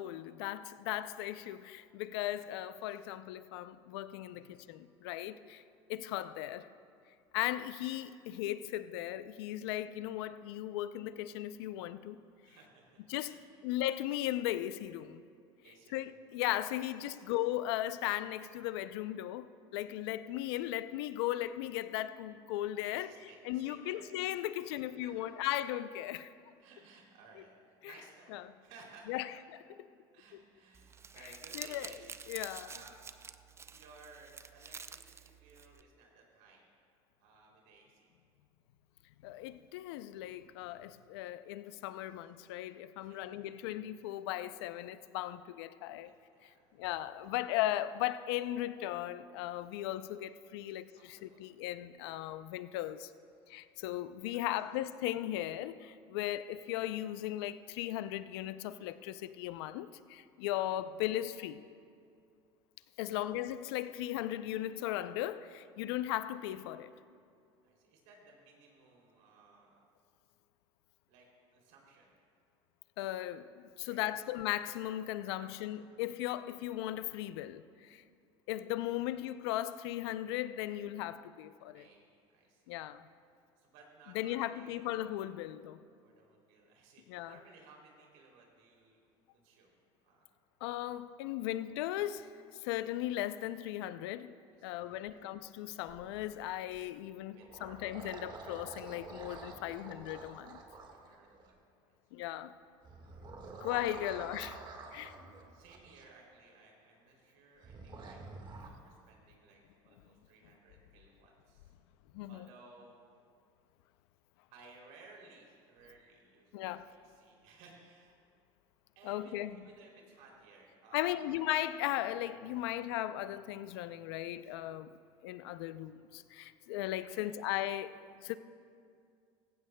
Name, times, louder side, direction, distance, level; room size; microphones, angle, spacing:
voice 1, 0.0-5.6 5.9-6.7 7.3-12.2 13.1-13.4 13.6-15.2 15.9-19.5 19.7-23.1 23.4-26.3 27.4-27.5 27.8-27.9 28.3-28.5 29.1-29.4 29.7-29.8 31.2-32.0 32.3-32.7 39.2-46.1 46.4-46.5 46.8-53.1 53.5-61.6 63.0-66.9 73.0-73.5 73.8-78.0 78.5-81.9 82.7-83.0 84.1-85.8 87.1-87.4 90.6-94.3 94.6-100.6 102.1-102.5 103.6-104.6 104.9-105.1 112.1-112.5 116.5-116.9 119.0-119.6 120.9-124.9 125.2-127.9 128.2-128.4, left 14 dB, 80° left, 0.5 m, -37 dB
voice 2, 12.4-13.4 15.6-16.1 16.8-17.3 22.8-24.1 24.8-25.4 26.6-27.6 27.8-28.4 28.6-29.2 30.1-32.0 32.6-33.0 33.7-36.6 37.2-38.1 42.0-42.2 43.0-43.3 46.0-46.7 47.4-47.5 50.9-51.5 54.3-54.7 60.5-60.7 63.1-63.3 67.6-69.8 71.1-71.3 71.5-72.1 73.8-74.2 75.4-75.9 78.7-78.9 81.7-82.1 82.3-82.6 83.6-84.8 86.0-89.0 89.3-89.7 90.0-90.3 94.5-95.3 97.3-97.8 100.9-101.6 103.4-104.2 105.5-111.7 112.3-113.0 114.5-118.2 118.9-121.2 127.0-127.3, right 3 dB, 75° right, 3.0 m, -59 dB
Crumpling crinkling, 30.7-35.8, right 5 dB, 20° right, 0.4 m, -48 dB
sound 1, 95.8-96.8 97.3-101.6 102.8-106.0 107.6-108.7, right 3 dB, 35° right, 1.6 m, -49 dB
15.5 x 15.5 x 2.2 m
supercardioid pair, 95°, 13 cm